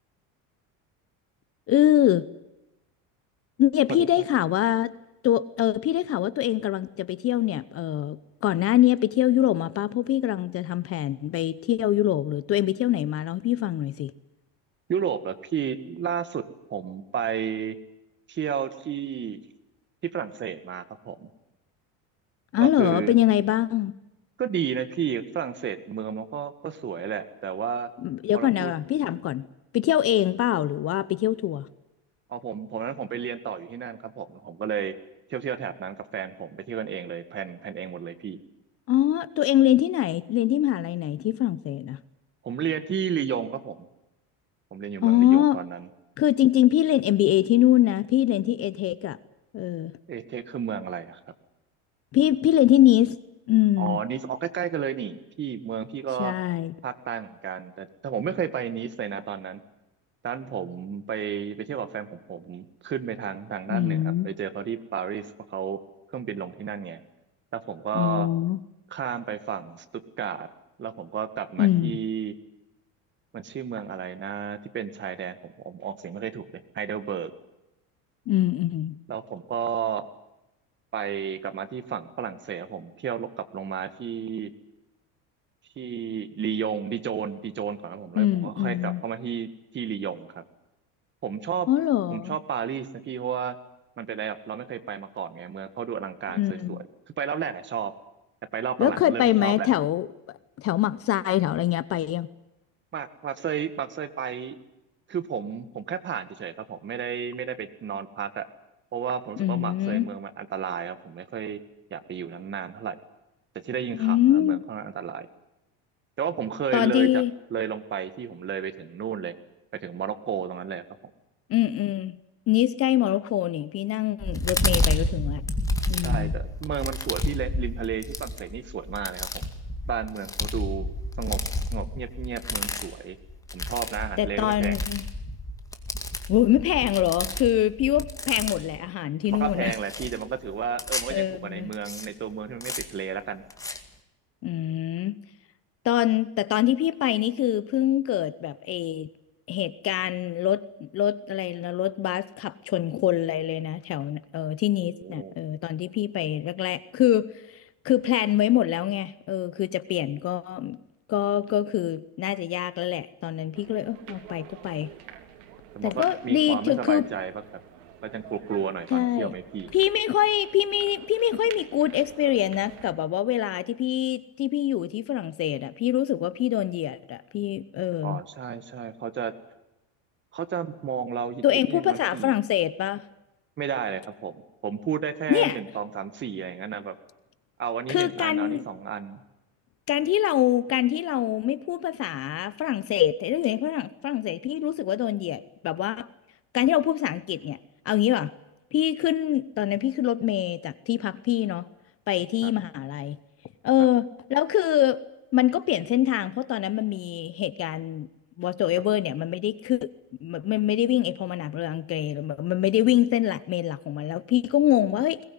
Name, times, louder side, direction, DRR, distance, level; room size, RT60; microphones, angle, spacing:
voice 1, 1.7-2.3 3.6-4.9 5.2-14.1 22.5-23.9 28.0-29.5 29.7-31.7 38.9-42.0 45.0-45.6 46.2-49.2 49.5-49.9 52.1-53.2 53.5-54.0 56.2-56.7 63.7-64.3 67.9-68.6 71.6-72.0 78.3-79.0 88.2-89.0 91.7-92.4 96.3-96.8 98.8-102.3 109.4-110.1 113.9-114.6 116.7-117.3 121.5-122.2 122.5-125.4 125.9-126.3 134.2-135.1 136.3-139.7 141.1-141.7 144.4-145.2 145.8-149.1 149.5-157.3 157.8-160.8 161.1-164.9 165.8-167.1 168.9-169.3 169.7-178.2 181.4-183.0 185.3-185.6 187.9-188.6 189.9-196.1 196.5-197.6 197.9-198.3 198.7-201.7 202.1-203.2 203.6-205.0 205.3-208.1 208.4-209.9 210.2-215.2, left 13 dB, 40° left, 18 dB, 0.8 m, -24 dB
voice 2, 14.9-16.4 16.7-17.8 18.3-19.4 20.0-21.3 22.6-23.1 24.4-27.9 28.3-28.7 32.3-34.9 35.3-38.4 42.4-43.9 44.7-45.9 50.1-51.2 53.8-56.3 56.8-59.6 60.2-65.8 66.1-67.0 67.5-68.3 68.9-70.5 70.8-72.4 73.3-75.4 75.7-77.3 79.1-80.1 80.9-84.5 85.8-90.4 91.2-91.7 92.1-93.6 94.0-96.8 97.2-98.0 98.5-99.7 102.9-104.6 105.1-108.5 108.9-111.6 111.9-113.0 113.6-115.3 116.2-117.2 117.5-119.3 119.7-120.8 126.0-129.5 129.9-130.9 131.2-131.4 131.7-133.2 133.5-134.8 139.4-143.4 154.9-155.3 165.8-167.3 168.0-169.7 178.0-179.3 180.3-182.3 183.6-187.0 187.6-189.2 202.4-202.5, right 8 dB, 30° right, 12 dB, 1.8 m, -32 dB
sound 1, 124.2-138.8 139.3-141.1 141.7-142.1 142.6-142.8 143.5-143.8, left 2 dB, 10° left, 2.1 m, -30 dB
sound 2, 163.6-172.9, right 11 dB, 75° right, 3.5 m, -46 dB
22.0 x 20.0 x 9.5 m, 0.91 s
cardioid pair, 140°, 37 cm